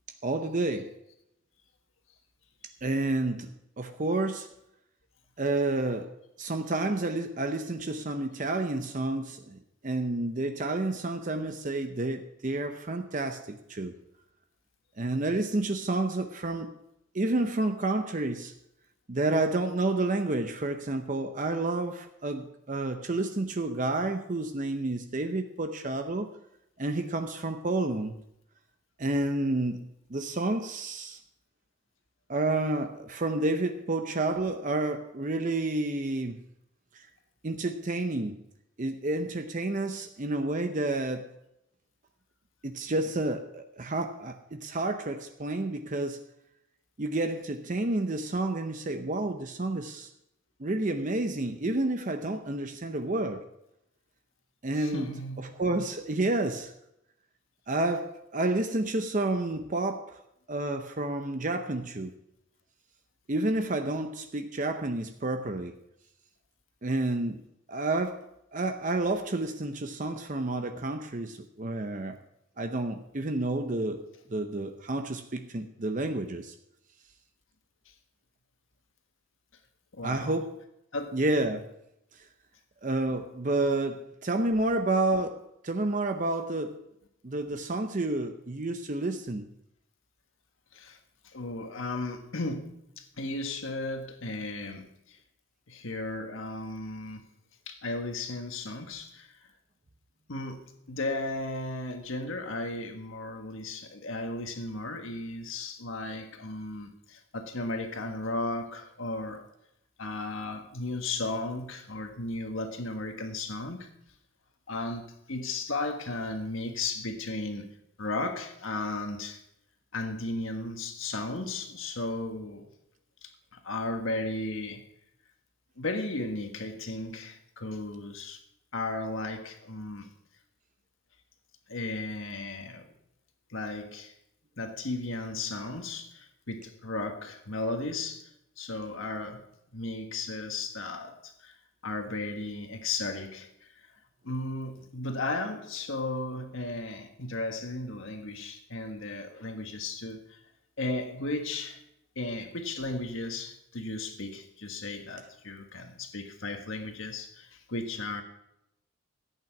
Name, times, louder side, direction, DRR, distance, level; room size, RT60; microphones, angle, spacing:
voice 1, 0.2-0.9 2.8-3.5 3.8-4.5 5.4-6.1 6.4-9.6 9.8-13.9 15.0-16.7 17.1-18.5 19.1-26.3 26.8-28.1 29.0-31.2 32.3-36.4 36.9-37.1 37.4-38.4 38.8-41.3 42.6-46.2 47.0-50.1 50.6-53.5 54.6-55.1 55.6-56.7 57.7-60.2 60.5-62.1 63.3-65.8 66.8-67.4 67.7-68.2 68.5-72.2 72.6-76.5 80.0-80.6 81.1-81.7 82.8-86.8 87.2-89.5, right 2 dB, 40° right, 6 dB, 0.7 m, -30 dB
voice 2, 54.7-55.5 79.9-80.3 80.9-81.2 90.7-91.0 91.2-95.2 95.7-97.3 97.7-99.3 100.3-109.4 110.0-113.9 114.7-117.7 118.0-119.4 119.9-122.7 123.2-124.8 125.8-128.4 128.7-130.1 131.7-132.9 133.5-134.1 134.6-138.3 138.6-139.4 139.7-141.6 141.8-143.7 144.2-150.4 150.8-151.8 152.1-158.2, left 2 dB, 75° left, 5 dB, 1.5 m, -35 dB
14.0 x 8.8 x 6.0 m, 0.83 s
head